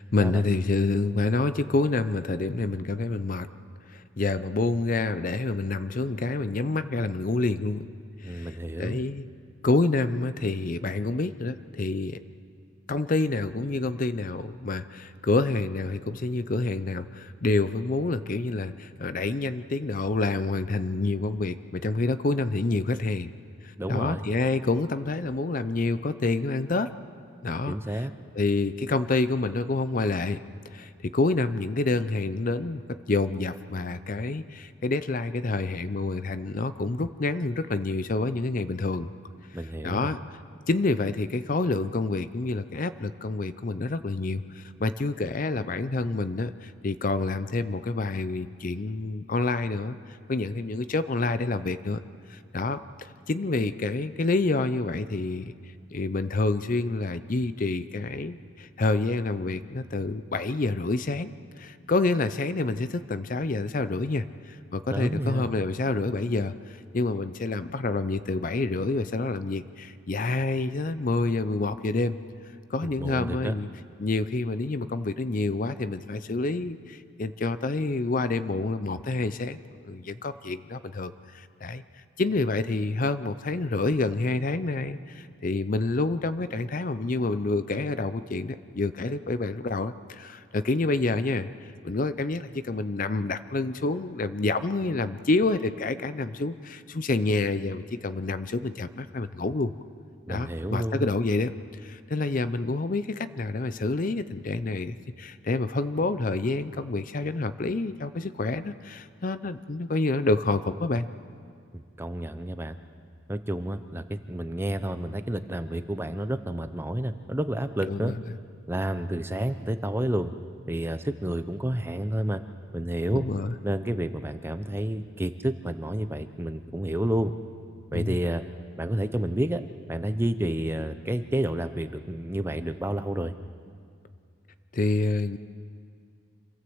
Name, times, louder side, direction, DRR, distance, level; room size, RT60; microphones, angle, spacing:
voice 1, 0.0-3.5 3.9-7.8 8.2-9.3 9.6-12.2 12.9-23.3 23.6-26.9 27.4-28.1 28.3-30.4 30.7-32.8 33.1-39.1 39.5-40.2 40.7-50.0 50.3-52.0 52.3-55.5 55.9-72.2 72.7-73.7 74.0-81.8 82.2-99.7 100.3-101.5 101.8-111.1 117.9-118.2 123.1-123.5 127.9-128.2 134.7-135.4, left 3 dB, 40° left, 13 dB, 0.5 m, -28 dB
voice 2, 8.2-9.0 23.8-24.2 27.7-28.1 39.5-40.1 64.9-65.5 73.0-73.5 100.3-101.0 111.7-112.7 113.3-118.1 118.7-120.3 120.7-122.4 122.7-123.3 123.6-127.3 127.9-128.4 128.8-129.6 129.9-133.3, right 1 dB, 10° right, 10 dB, 0.6 m, -30 dB
26.5 x 16.0 x 7.9 m, 2.3 s
head